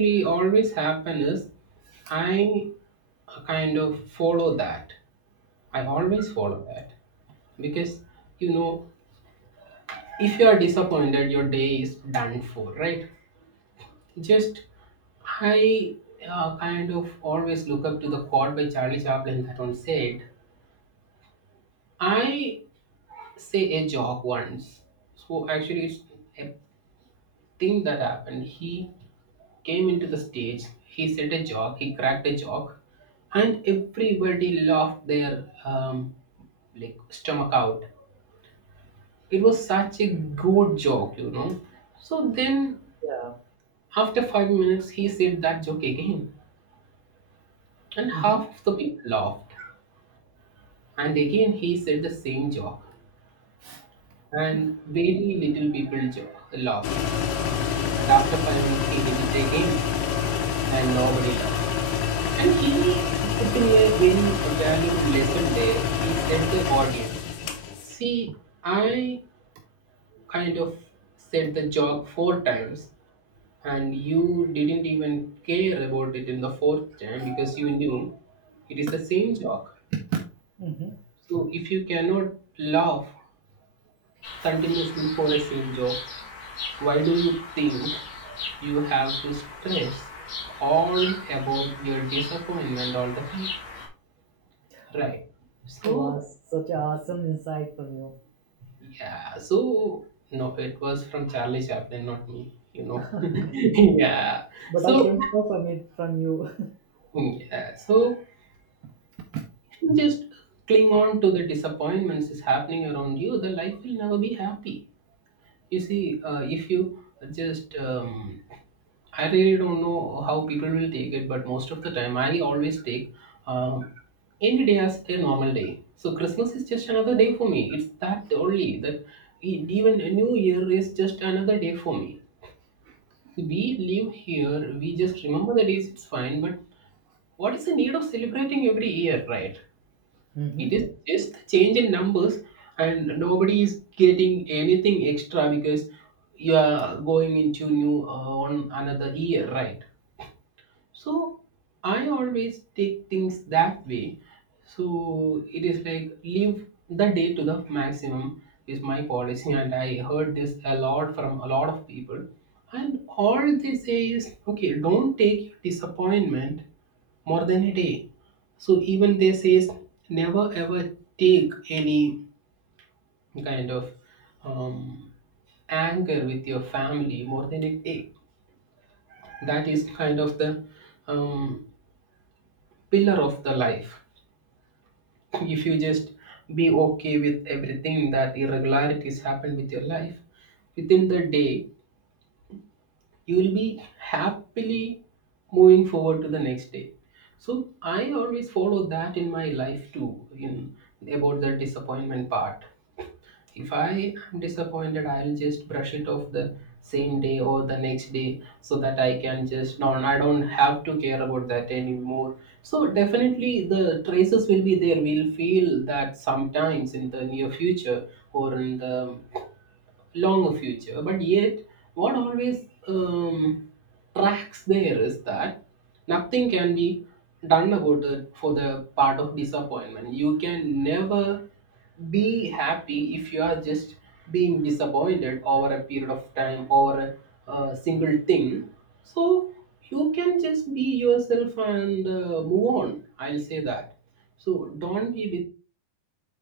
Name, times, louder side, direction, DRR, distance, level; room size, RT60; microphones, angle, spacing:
voice 1, 0.0-1.4 2.1-2.7 3.3-4.8 5.7-6.8 7.6-7.9 8.4-8.8 9.7-13.1 13.8-13.9 14.2-14.5 15.2-15.9 16.2-20.2 22.0-22.6 23.1-24.7 25.3-26.0 26.4-26.5 27.6-28.9 29.6-32.6 33.3-36.0 36.7-37.8 39.3-41.6 42.0-42.8 43.9-46.2 47.9-49.6 51.0-52.9 54.3-56.9 57.8-59.8 60.7-61.6 62.2-67.2 67.9-68.3 68.6-69.2 70.3-70.7 71.3-72.8 73.6-78.1 78.7-79.6 81.3-83.1 84.4-86.0 86.8-88.4 88.6-90.0 90.6-93.5 94.9-95.2 95.6-96.2 98.9-100.0 100.3-102.4 102.7-105.1 107.1-108.2 109.8-110.4 110.7-114.8 115.7-116.9 117.2-118.4 119.1-123.8 124.4-125.7 126.0-132.1 133.4-136.6 137.4-139.5 140.6-145.8 146.4-149.8 150.2-150.3 150.9-151.3 151.8-154.1 154.8-158.3 158.7-162.2 162.7-166.5 167.3-168.0 168.6-169.8 170.1-170.9 171.2-172.2 173.3-173.9 174.4-175.1 175.7-178.0 179.2-181.6 182.9-184.0 185.3-190.1 190.8-191.6 192.5-192.6 193.3-194.9 195.5-196.8 197.4-200.7 201.0-202.5 203.0-203.1 203.6-206.5 206.9-212.3 212.6-218.0 218.3-219.4 220.1-221.5 222.0-223.6 224.1-225.5 226.1-227.0 227.4-231.4 232.0-233.8 234.3-237.1 237.5-238.6 239.2-239.5 239.9-243.8 244.5-245.4, right 5 dB, 50° right, -1 dB, 2.6 m, -24 dB
voice 2, 43.0-43.4 48.1-48.4 49.6-49.7 53.6-53.8 54.5-54.6 57.4-57.6 77.2-77.3 80.6-80.9 90.9-91.2 94.7-95.1 95.8-96.2 96.5-98.1 103.0-103.2 104.7-106.6 140.4-140.7, right 7 dB, 75° right, 2 dB, 2.0 m, -29 dB
sound 1, 56.8-67.9, left 7 dB, 90° left, 3.3 m, -26 dB
Bird vocalization bird call bird song, 84.2-93.9, left 4 dB, 55° left, 3.4 m, -36 dB
9.3 x 4.2 x 3.4 m, 0.32 s
omnidirectional pair, 4.9 m